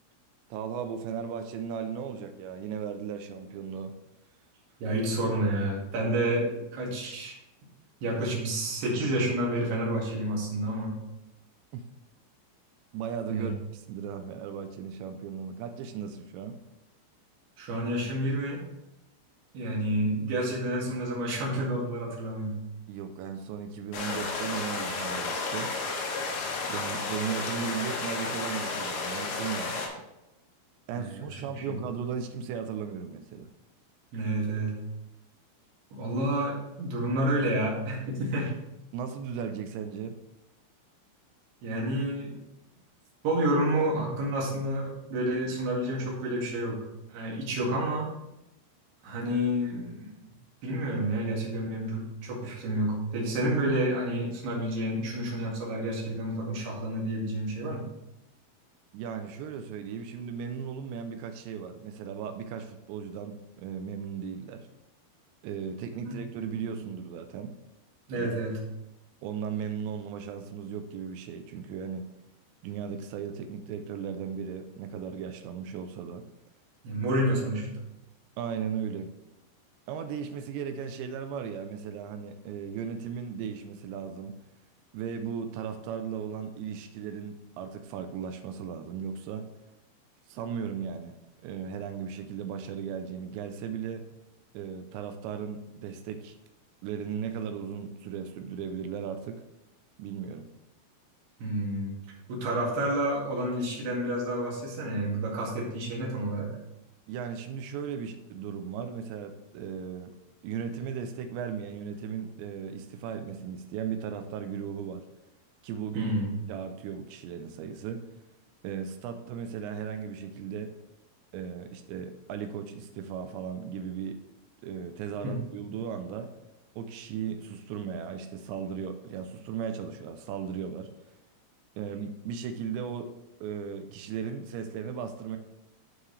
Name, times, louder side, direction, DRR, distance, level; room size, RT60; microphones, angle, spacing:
voice 1, 0.5-4.0 11.7-11.8 12.9-16.6 22.9-25.7 26.7-29.9 30.9-33.5 38.9-40.2 43.7-43.9 58.9-64.7 65.4-67.5 68.2-68.4 69.2-72.1 72.6-76.3 78.4-79.1 79.9-84.4 84.9-89.5 90.3-91.2 91.4-94.1 94.5-96.4 96.8-99.4 100.0-100.5 107.1-110.2 110.4-115.0 115.6-116.1 116.5-118.0 118.6-120.7 121.3-124.2 124.6-126.3 126.8-130.9 131.8-133.1 133.4-135.4, right 7 dB, 90° right, 7 dB, 2.5 m, -36 dB
voice 2, 4.8-7.4 8.0-11.0 13.3-13.5 17.6-18.6 19.5-22.6 30.9-31.2 31.6-31.8 34.1-34.7 35.9-38.5 41.6-42.4 43.2-48.1 49.0-50.2 50.6-57.9 66.1-66.2 68.1-68.6 76.8-77.8 101.4-101.9 102.3-106.5 115.9-116.3 125.2-125.4, right 1 dB, 60° right, -3 dB, 3.8 m, -29 dB
sound 1, 23.9-29.9, left 4 dB, 85° left, 4.0 m, -32 dB
14.0 x 4.8 x 3.2 m, 0.91 s
omnidirectional pair, 5.7 m